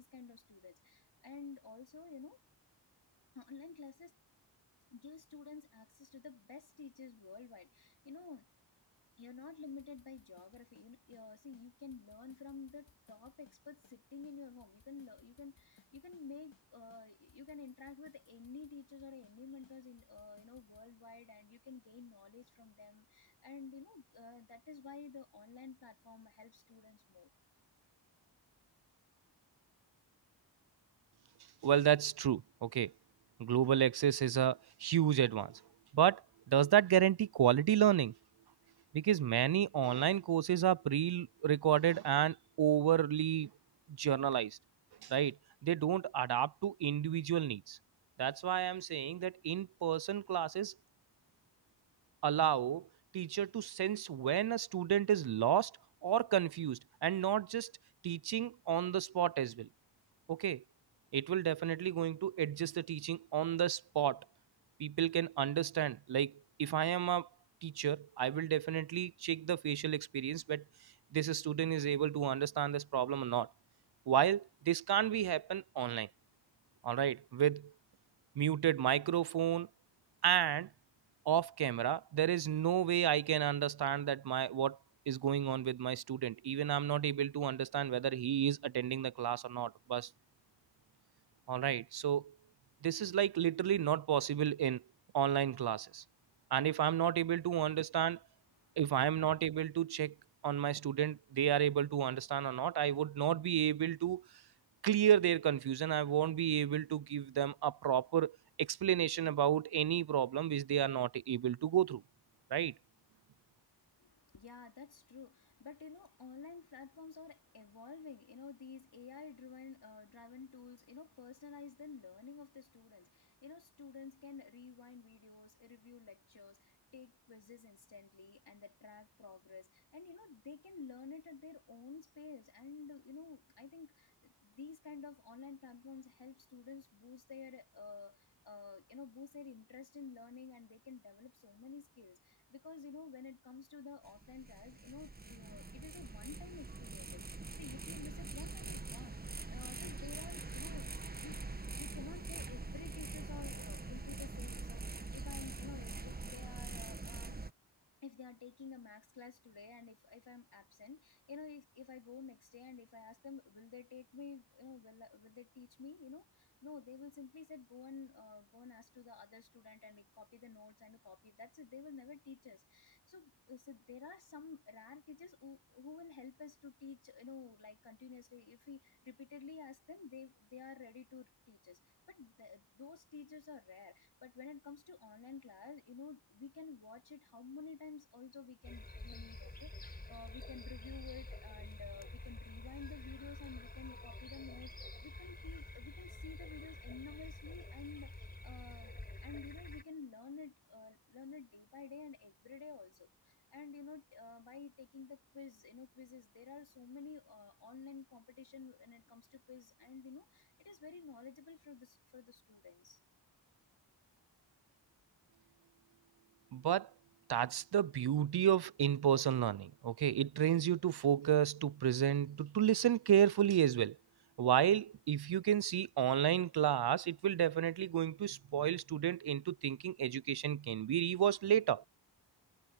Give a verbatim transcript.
this kind of students. And also, you know, online classes give students access to the best teachers worldwide. You know, you're not limited by geography. You, uh, see, you can learn from the top experts sitting in your home. You can lear- you can you can make uh, you can interact with any teachers or any mentors in uh, you know worldwide, and you can gain knowledge from them. And you know uh, that is why the online platform helps students more. Well, that's true. Okay. Global access is a huge advance. But does that guarantee quality learning? Because many online courses are pre-recorded and overly journalized, right? They don't adapt to individual needs. That's why I'm saying that in-person classes allow teacher to sense when a student is lost or confused, and not just teaching on the spot as well. Okay, it will definitely going to adjust the teaching on the spot. People can understand, like if I am a teacher, I will definitely check the facial experience, but this student is able to understand this problem or not, while this can't be happen online. All right, with muted microphone and off camera, there is no way I can understand that my what is going on with my student. Even I'm not able to understand whether he is attending the class or not. But all right, so this is like literally not possible in online classes. And if I'm not able to understand, if I am not able to check on my student they are able to understand or not, I would not be able to clear their confusion. I won't be able to give them a proper explanation about any problem which they are not able to go through, right? Yeah, that's true. But you know, online platforms are evolving. You know, these A I driven uh, driven tools, you know, personalize the learning of the students. You know, students can rewind videos, review lectures, take quizzes instantly, and they track progress. And you know, they can learn it at their own pace. And uh, you know, I think these kind of online platforms help students boost their uh, uh, you know boost their interest in learning, and they can develop so many skills. Because you know when it comes to the offline class, you know uh, it is a one time experiences. See, if you miss it once, it is gone. Uh, so there are, you know you, you cannot say every teachers are uh, will be the same. So if I'm you know if, if they are uh, uh, if they are taking a max class today, and if if I'm absent, you know if, if I go next day and if I ask them, will they take me, you know will, will they teach me, you know no, they will simply said, go and uh, go and ask to the other student and copy the notes and copy, that's it, they will never teach us. So so there are some rare teachers who, who will help us to teach, you know like continuously. If we repeatedly ask them, they they are ready to teach us. But the, those teachers are rare. But when it comes to online class, you know we can watch it how many times also we can we need. Okay, uh, we can review it, and uh, we can rewind the videos, and we can copy the notes. We can teach, we can see the videos endlessly, and uh, and you know we can learn it uh, learn it day by day and every day also. And you know uh, by taking the quiz, you know quizzes, there are so many uh, online competition when it comes to quiz, and you know it is very knowledgeable for the s- for the students. But that's the beauty of in-person learning. Okay, it trains you to focus, to present, to, to listen carefully as well. While if you can see online class, it will definitely going to spoil student into thinking education can be rewatched later.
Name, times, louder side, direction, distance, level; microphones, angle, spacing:
voice 1, 0.0-2.4 3.3-4.1 4.9-8.5 9.2-27.3 98.6-98.8 114.0-151.4 151.8-157.4 158.0-181.8 182.1-213.0, left 5 dB, 60° left, 4.5 m, -52 dB
sound 1, 9.6-11.3 11.5-11.6 11.9-14.0 14.2-16.3 16.5-16.6 16.9-19.4 19.6-20.9, left 6 dB, 85° left, 4.3 m, -68 dB
voice 2, 31.6-32.9 33.4-35.6 35.9-36.2 36.5-38.1 38.9-43.5 44.0-44.6 45.0-45.4 45.6-47.8 48.2-50.7 52.2-52.9 53.1-55.7 56.0-57.7 58.0-59.7 60.3-60.6 61.1-64.2 64.8-67.3 67.6-70.6 71.1-73.5 74.1-76.1 76.8-77.7 78.4-79.7 80.2-80.7 81.3-84.8 85.1-90.1 91.5-92.3 92.8-94.8 95.1-96.0 96.5-98.2 98.8-100.1 100.4-104.2 104.8-112.0 112.5-112.7 216.5-216.9 217.3-224.0 224.4-231.9, right 10 dB, 60° right, 0.6 m, -31 dB
sound 2, 144.0-157.5, right 3 dB, 20° right, 1.2 m, -44 dB
sound 3, 188.6-199.8, left 1 dB, 20° left, 6.7 m, -49 dB
cardioid pair, 60°, 44 cm